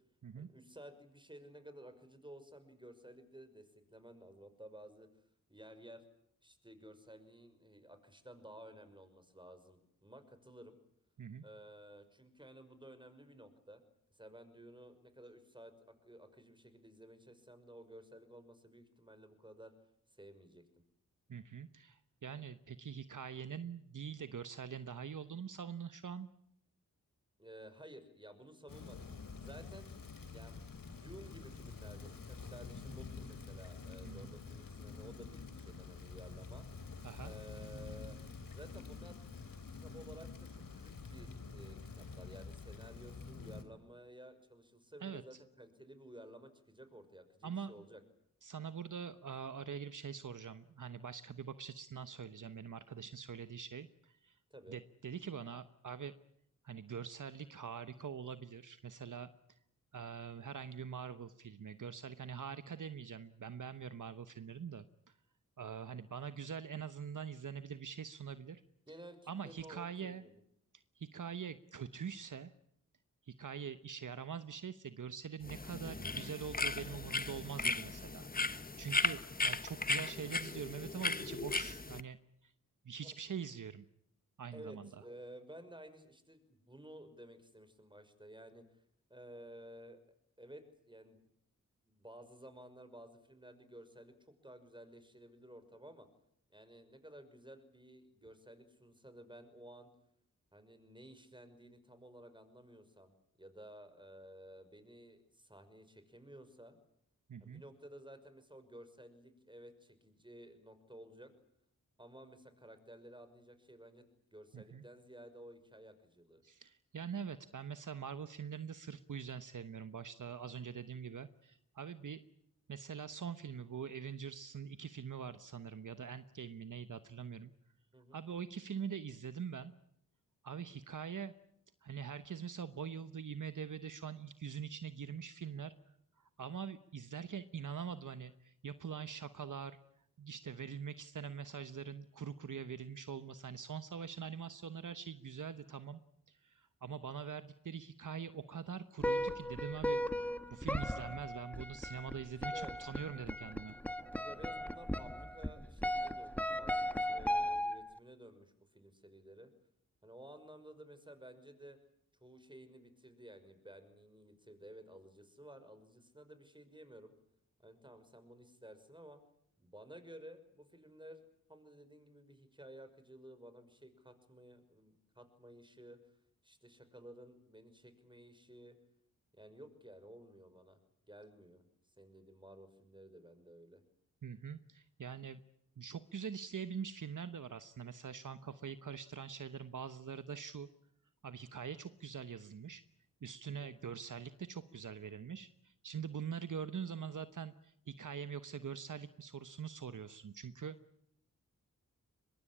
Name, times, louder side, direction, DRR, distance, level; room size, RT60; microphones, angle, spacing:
voice 1, 0.3-5.1 5.5-6.0 6.4-10.8 11.4-13.8 14.1-15.7 16.0-19.7 20.1-20.6 27.4-29.0 29.4-29.9 30.3-36.7 37.2-38.2 38.5-39.3 39.8-48.0 54.5-54.8 68.9-70.4 83.0-83.1 84.5-88.8 89.1-90.0 90.4-91.3 91.8-96.1 96.5-99.9 100.5-103.1 103.4-106.8 107.4-111.3 112.0-114.0 114.3-116.4 127.9-128.2 152.5-152.7 154.2-159.5 160.0-161.8 162.2-167.1 167.6-169.2 169.6-171.2 171.5-176.0 176.4-178.8 179.3-180.8 181.1-181.6 182.0-183.8 193.5-193.8, right 1 dB, 15° right, 10 dB, 5.8 m, -55 dB
voice 2, 21.3-26.3 34.0-34.3 37.0-37.3 45.0-45.2 47.4-47.7 48.4-54.4 54.7-56.1 56.6-59.3 59.9-65.1 65.6-68.6 69.3-70.2 71.0-72.5 73.3-82.5 82.8-83.8 84.4-84.9 107.3-107.6 114.5-114.8 116.4-122.2 122.7-127.5 128.1-129.7 130.4-131.3 131.8-135.7 136.2-139.8 140.2-146.0 146.3-153.7 184.2-185.4 185.8-190.7 191.2-192.8 193.2-200.8, right 7 dB, 65° right, 12 dB, 1.1 m, -44 dB
Rain, 28.7-43.6, left 4 dB, 80° left, 3.3 m, -48 dB
sound 1, 75.4-82.0, left 3 dB, 25° left, 1.2 m, -37 dB
sound 2, 149.0-158.0, equal, 5° left, 1.3 m, -37 dB
23.5 x 21.5 x 10.0 m, 0.70 s
cardioid pair, 45°, 33 cm